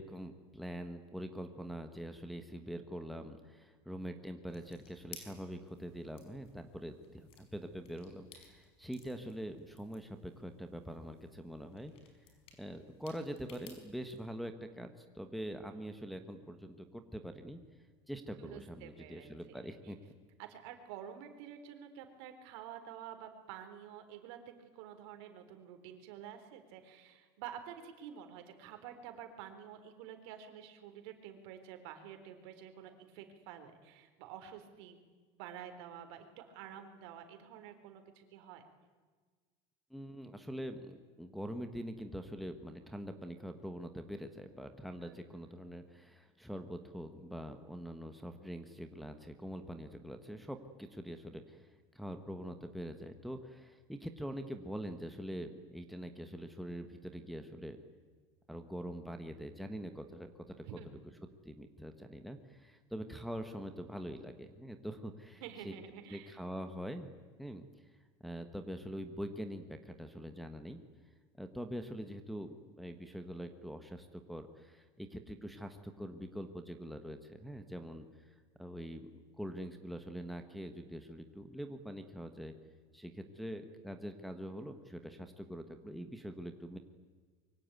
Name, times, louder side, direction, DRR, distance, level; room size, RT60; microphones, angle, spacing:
voice 1, 0.0-11.9 12.6-17.6 18.1-20.0 39.9-57.8 58.5-60.3 60.6-60.7 61.4-65.7 66.1-67.9 68.2-70.8 71.4-78.3 78.6-82.5 82.9-86.8, equal, ahead, 5 dB, 1.3 m, -44 dB
sound 1, 4.5-14.2, left 6 dB, 45° left, 5.4 m, -59 dB
voice 2, 18.4-19.7 20.4-35.0 35.4-38.6 45.0-45.2 60.7-60.9 65.4-66.3, right 9 dB, 70° right, 7 dB, 4.0 m, -49 dB
25.0 x 23.5 x 9.2 m, 1.5 s
cardioid pair, 175°, 14 cm